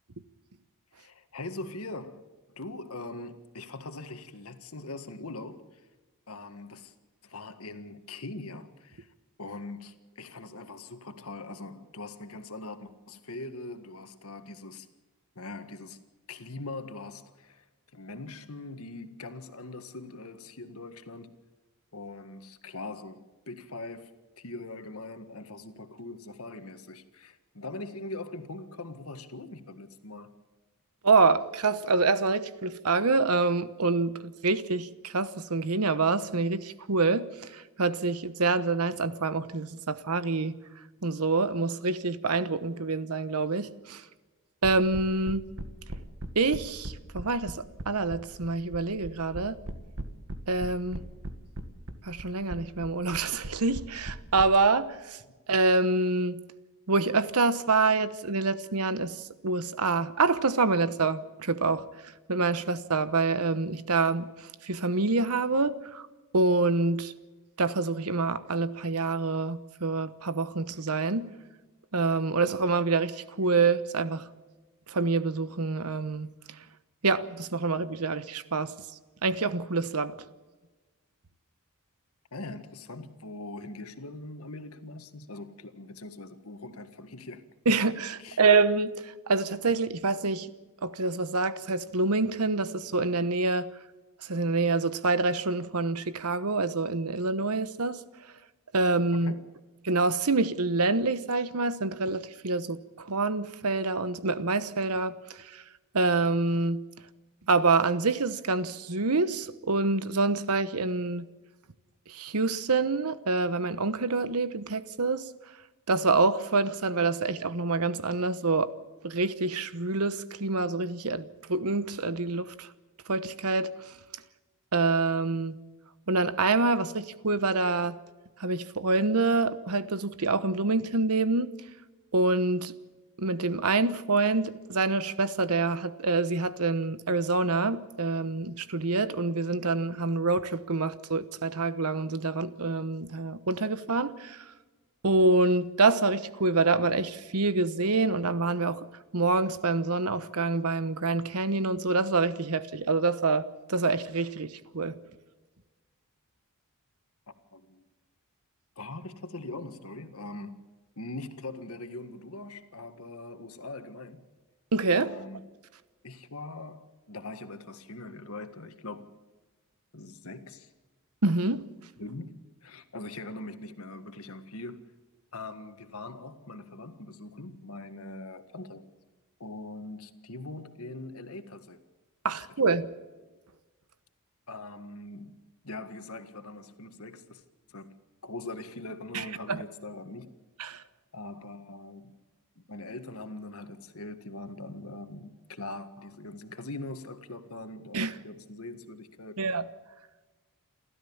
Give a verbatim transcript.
Hey Sophia, du, ähm, ich war tatsächlich letztens erst im Urlaub. Ähm, das war in Kenia und ich fand es einfach super toll. Also du hast eine ganz andere Atmosphäre, du hast da dieses, naja, dieses Klima, du hast die Menschen, die ganz anders sind als hier in Deutschland. Und klar, so Big Five, Tiere allgemein, einfach super cool, Safari-mäßig. Und da bin ich irgendwie auf den Punkt gekommen, wo warst du eigentlich beim letzten Mal? Oh, krass. Also erstmal richtig coole Frage ähm, und richtig krass, dass du in Kenia warst. Finde ich richtig cool. Hört sich sehr, sehr nice an, vor allem auch dieses Safari und so. Muss richtig beeindruckend gewesen sein, glaube ich. Ähm, ich, wo war ich das allerletzte Mal? Ich überlege gerade. Ähm, war schon länger nicht mehr im Urlaub tatsächlich. Aber ähm, wo ich öfters war jetzt in den letzten Jahren ist U S A. Ah doch, das war mein letzter Trip auch mit meiner Schwester, weil ähm, ich da viel Familie habe und da versuche ich immer alle paar Jahre für ein paar Wochen zu sein. Ähm, und das ist auch immer wieder richtig cool, ist einfach Familie besuchen. Ähm, ja, das macht immer wieder richtig Spaß. Ist eigentlich auch ein cooles Land. Ah ja, interessant. Wohin gehst du denn in Amerika meistens? Also, klar, beziehungsweise, wo wohnt deine Familie? Ähm, also tatsächlich, ich weiß nicht, ob dir das was sagt. Das heißt Bloomington. Das ist so in der Nähe, was heißt in der Nähe, so zwei, drei Stunden von Chicago. Also in Illinois ist das. Okay. Ähm, genau, es ist ziemlich ländlich, sag ich mal. Es sind relativ viele so Kornfelder und Ma- Maisfelder. Ähm, aber an sich ist es ganz süß. Und sonst war ich in Houston, äh, weil mein Onkel dort lebt in Texas. Das war auch voll interessant, weil das echt auch nochmal ganz anders, so richtig schwüles Klima, so richtig erdrückend, äh, die Luftfeuchtigkeit. Ähm, und dann einmal, was richtig cool war, da habe ich Freunde halt besucht, die auch in Bloomington leben. Und mit dem einen Freund, seine Schwester, der hat, äh, sie hat in Arizona ähm, studiert und wir sind dann, haben einen Roadtrip gemacht, so zwei Tage lang und sind da ran- ähm, da runtergefahren. Und das war richtig cool, weil da hat man echt viel gesehen und dann waren wir auch morgens beim Sonnenaufgang beim Grand Canyon und so. Das war richtig heftig. Also das war, das war echt richtig, richtig cool. Ähm, Da habe ich tatsächlich auch eine Story. Ähm, nicht gerade in der Region, wo du warst, aber U S A allgemein. Okay. Ähm, Ich war, da war ich aber etwas jünger, wie alt war ich da? Ich glaube sechs, Mhm. fünf. Also ich erinnere mich nicht mehr wirklich an viel. Ähm, wir waren auch meine Verwandten besuchen, meine Tante. Und die wohnt in L A tatsächlich. Ach, cool. Ähm, ja, wie gesagt, ich war damals fünf, sechs, deshalb großartig viele Erinnerungen habe ich jetzt daran nicht. Aber meine Eltern haben dann halt erzählt, die waren dann, ähm, klar, diese ganzen Casinos abklappern, dort die ganzen Sehenswürdigkeiten. Ja.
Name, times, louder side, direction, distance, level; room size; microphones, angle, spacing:
voice 1, 1.0-2.2 2.5-5.8 6.3-6.9 7.2-9.1 9.4-14.9 15.4-16.0 16.3-17.7 17.9-21.3 21.9-30.3 82.3-87.8 88.2-88.4 99.2-99.5 157.5-157.8 158.8-160.7 161.0-164.2 165.0-165.4 166.0-169.1 169.9-170.7 172.0-174.8 175.3-178.8 179.4-181.8 184.5-185.4 185.6-187.4 187.7-187.9 188.2-190.3 191.1-192.2 192.6-199.3, left 2 dB, 70° left, 1.7 m, -42 dB
voice 2, 31.0-40.5 41.0-44.0 44.6-45.5 46.3-49.6 50.5-51.0 52.0-55.2 55.5-56.4 56.9-61.8 62.3-64.3 64.6-66.1 66.3-67.1 67.6-71.3 71.9-74.2 74.9-76.3 77.0-78.7 79.2-80.2 87.7-90.5 90.8-93.7 94.3-98.0 98.7-99.3 99.8-105.1 105.5-105.6 105.9-106.8 107.5-111.3 112.1-115.3 115.9-118.7 119.0-122.7 123.1-123.7 124.7-125.5 126.1-128.0 128.4-131.5 132.1-132.7 133.2-144.4 145.0-148.8 149.1-155.0 164.7-165.1 171.2-171.6 182.2-182.9 189.1-189.6 190.6-190.8 197.9-198.1 199.4-199.6, right 3 dB, 90° right, 1.1 m, -26 dB
sound 1, 44.6-54.4, right 1 dB, 70° right, 1.8 m, -38 dB
28.5 x 13.5 x 7.2 m
head